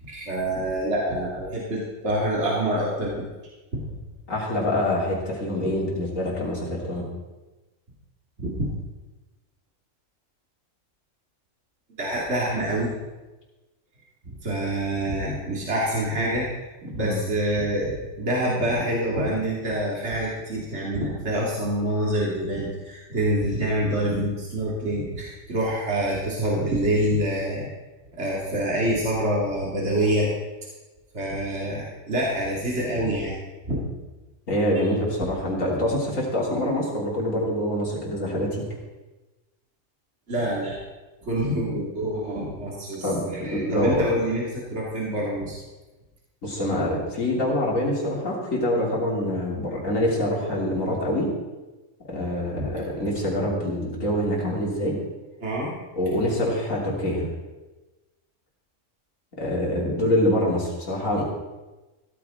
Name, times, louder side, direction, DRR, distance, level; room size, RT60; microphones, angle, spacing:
voice 1, 0.0-3.3 3.7-3.9 8.4-8.7 12.0-12.9 14.4-16.5 16.8-27.7 28.2-30.3 31.1-33.4 33.7-33.8 40.3-40.8 41.2-45.6 52.6-52.7 55.4-55.7, right 1 dB, 55° right, -4 dB, 2.7 m, -26 dB
voice 2, 4.3-7.1 16.9-17.2 34.5-38.7 43.0-44.0 46.4-51.3 52.1-55.0 56.0-57.2 59.4-61.2, left 1 dB, 85° left, -3 dB, 3.6 m, -25 dB
16.0 x 14.0 x 3.7 m, 1.1 s
omnidirectional pair, 1.3 m